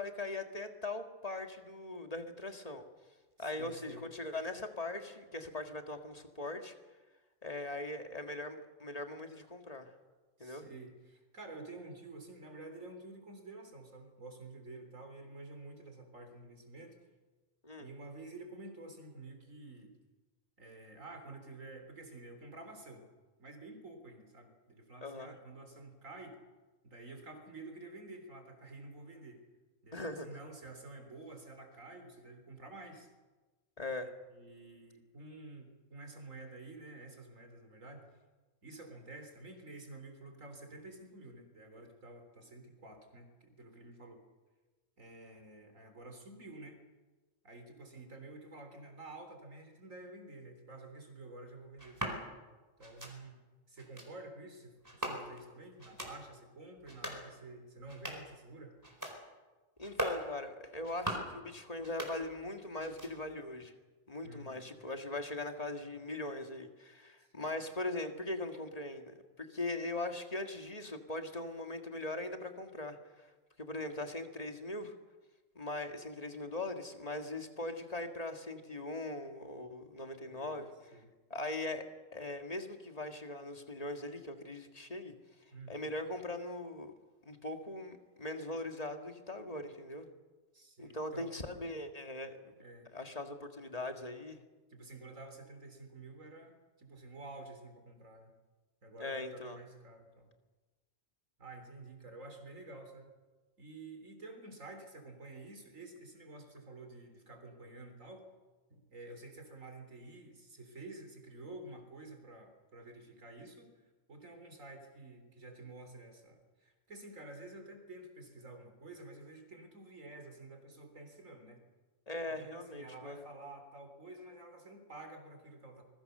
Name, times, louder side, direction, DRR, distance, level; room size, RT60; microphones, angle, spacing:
voice 1, 0.0-2.8 3.4-6.7 7.4-9.9 10.4-10.6 17.6-17.9 25.0-25.4 29.9-30.4 33.8-34.1 59.8-63.7 64.1-73.3 73.6-74.9 75.6-80.7 81.3-81.8 82.1-85.1 85.7-86.9 87.3-90.1 90.8-92.4 92.9-94.4 99.0-99.6 122.1-123.2, left 2 dB, 30° left, 5 dB, 2.0 m, -40 dB
voice 2, 3.4-4.1 10.4-17.0 17.8-19.9 20.6-23.1 23.4-26.4 26.8-29.4 29.8-33.1 34.0-38.1 38.6-44.2 45.0-46.8 47.4-52.3 52.8-53.4 53.7-58.8 64.2-64.7 67.2-67.6 80.2-80.6 80.9-81.1 85.5-85.9 90.5-91.5 92.6-92.9 94.7-98.3 98.8-100.3 101.4-103.1 103.6-108.3 108.7-113.7 114.1-121.6 122.3-125.8, right 2 dB, 85° right, 5 dB, 4.1 m, -50 dB
sound 1, 51.8-52.2 52.8-53.1 53.8-54.1 54.8-55.5 55.8-56.1 56.8-57.2 57.8-58.3 58.8-59.2 59.8-60.2 60.8-61.3 61.8-62.5 62.8-63.4, equal, 15° right, 4.5 m, -41 dB
25.5 x 21.5 x 6.7 m, 1.2 s
omnidirectional pair, 1.3 m